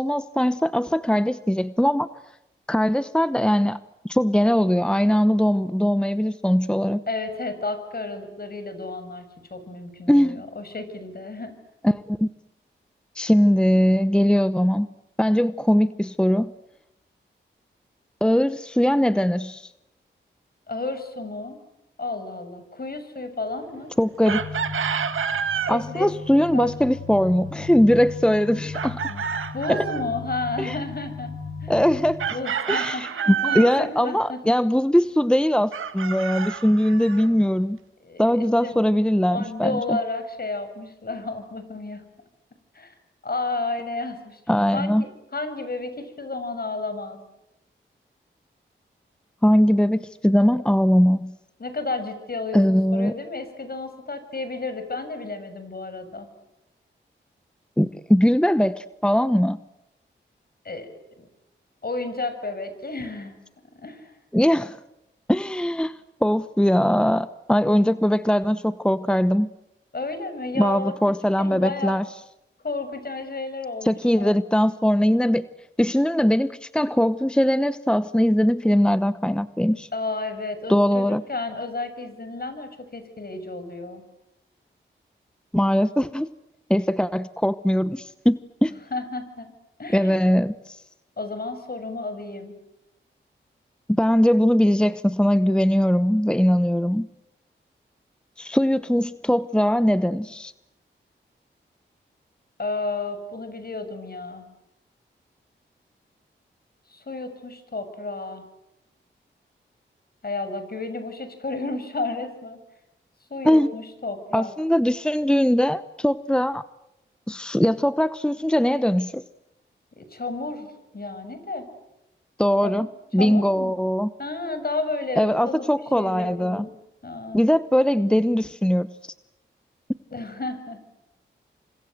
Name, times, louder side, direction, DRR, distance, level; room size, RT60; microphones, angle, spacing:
voice 1, 0.0-2.1 2.7-3.8 4.0-7.0 10.1-10.4 11.8-12.3 13.1-14.9 15.2-16.5 18.2-19.7 24.0-24.4 25.7-29.0 29.7-29.8 30.6-30.8 31.7-32.2 32.7-37.8 38.2-40.0 44.5-45.0 49.4-51.3 52.5-53.1 57.8-59.6 64.3-64.8 65.3-65.9 66.2-69.5 70.6-72.0 73.8-75.5 75.8-79.9 80.7-81.2 85.5-86.3 86.7-88.7 89.9-90.8 93.9-97.1 98.4-100.5 113.4-113.7 114.3-116.6 117.3-119.2 122.4-122.9 123.1-124.1 125.2-126.7 127.3-128.9, equal, 5° left, 14 dB, 0.9 m, -20 dB
voice 2, 7.1-9.2 9.5-11.5 20.7-21.6 22.0-23.9 25.7-26.8 29.1-29.2 29.5-31.3 31.6-31.7 32.3-34.6 38.0-39.0 39.3-42.0 42.7-42.9 43.2-44.4 44.7-47.2 51.6-52.6 52.9-56.3 60.6-60.9 61.2-61.3 61.8-63.4 63.7-64.1 69.9-70.9 71.4-72.0 72.6-74.3 79.9-84.0 88.9-89.5 89.8-90.2 91.2-92.5 102.6-104.5 106.9-108.4 110.2-112.6 113.3-114.5 120.0-120.7 120.9-121.7 122.6-122.9 123.2-123.7 124.2-125.6 126.0-126.7 127.0-127.4 130.1-130.9, left 3 dB, 50° left, 9 dB, 6.6 m, -32 dB
sound 1, 24.3-32.3, left 4 dB, 75° left, 3.6 m, -36 dB
Chicken rooster, 24.3-25.8 28.7-30.1 32.2-33.8 35.7-37.3, right 7 dB, 85° right, 1.9 m, -28 dB
29.5 x 25.5 x 7.9 m, 0.88 s
cardioid pair, 50°, 20 cm